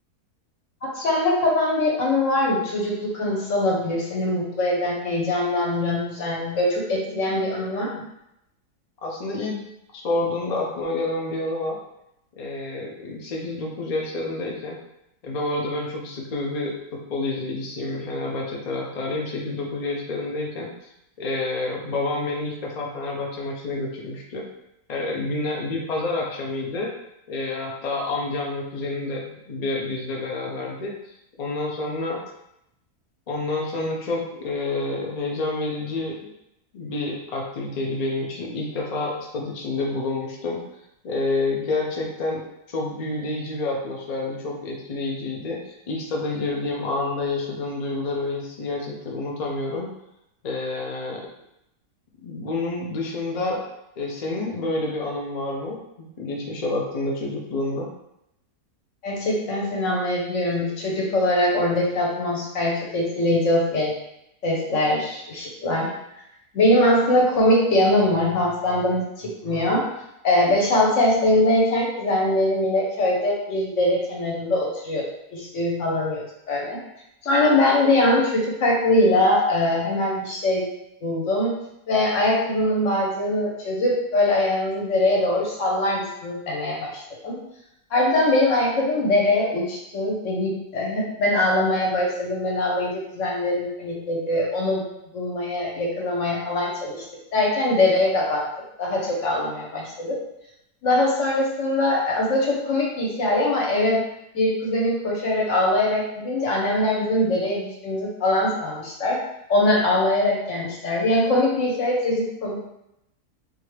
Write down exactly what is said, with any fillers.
Hatırında kalan bir anın var mı? Çocukluk anısı olabilir, seni mutlu eden, heyecanlandıran, üzen, böyle çok etkileyen bir anın var mı? Aslında ilk sorduğunda aklıma gelen bir anı var. Eee, sekiz dokuz yaşlarındayken, e, ben orada ben çok sıkı bir futbol izleyicisiyim, Fenerbahçe taraftarıyım. sekiz dokuz yaşlarındayken eee, babam beni ilk defa Fenerbahçe maçına götürmüştü. Eee, günler, bir pazar akşamıydı. Eee, hatta amcam ve kuzenim de bi- bizle beraberdi. Ondan sonra Ondan sonra çok eee, heyecan verici bir aktiviteydi benim için. İlk defa stat içinde bulunmuştum. Eee, gerçekten çok büyüleyici bir atmosferdi, çok etkileyiciydi. İlk stada girdiğim anda yaşadığım duyguları ve hissi gerçekten unutamıyorum. Eee, Bunun dışında e, senin böyle bir anın var mı? Geçmişe baktığında çocukluğunda. Gerçekten seni anlayabiliyorum. Bir çocuk olarak oradaki atmosfer çok etkileyici, o ses, sesler, ışıklar. Benim aslında komik bir anım var. Hafızamdan hiç çıkmıyor. Ee, beş altı yaşlarındayken kuzenlerimle köyde bir dere kenarında oturuyorduk. Bisküvi falan yiyorduk böyle. Sonra ben bir an çocuk aklıyla e, hemen bir şey buldum. Ve ayakkabının bağcığını çözüp böyle ayağınızı dereye doğru sallar mısınız demeye başladım. Ardından benim ayakkabım dereye uçtu ve gitti. Ben ağlamaya başladım. Ben ağlayınca kuzenlerim panikledi. Onu bulmaya, yakalamaya falan çalıştık. Derken dereye de battık. Daha çok ağlamaya başladık. Daha sonrasında aslında çok komik bir hikaye ama eve bir kuzenim koşarak ağlayarak gidince annemler bizim dereye düştüğümüzü falan sanmışlar. Onlar ağlayarak gelmişlerdi. Yani komik bir hikaye, trajik komik.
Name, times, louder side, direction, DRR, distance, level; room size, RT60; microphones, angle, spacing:
voice 1, 0.8-8.0 59.0-63.9 64.4-65.9 66.5-69.8 70.2-75.0 75.3-76.8 77.2-80.7 81.0-81.6 81.9-87.4 87.9-94.8 95.1-97.1 97.3-98.4 98.8-100.2 100.8-104.0 104.3-109.2 109.5-112.5, left 1 dB, 55° left, -2 dB, 1.1 m, -22 dB
voice 2, 9.0-9.6 10.0-11.8 12.4-14.8 15.2-20.9 21.2-24.5 24.9-26.9 27.3-30.9 31.4-32.2 33.3-36.3 36.7-40.6 41.0-42.4 42.7-49.9 50.4-51.2 52.2-53.6 54.0-57.9, left 2 dB, 75° left, -2 dB, 0.3 m, -28 dB
3.7 x 2.8 x 3.1 m, 0.83 s
omnidirectional pair, 1.7 m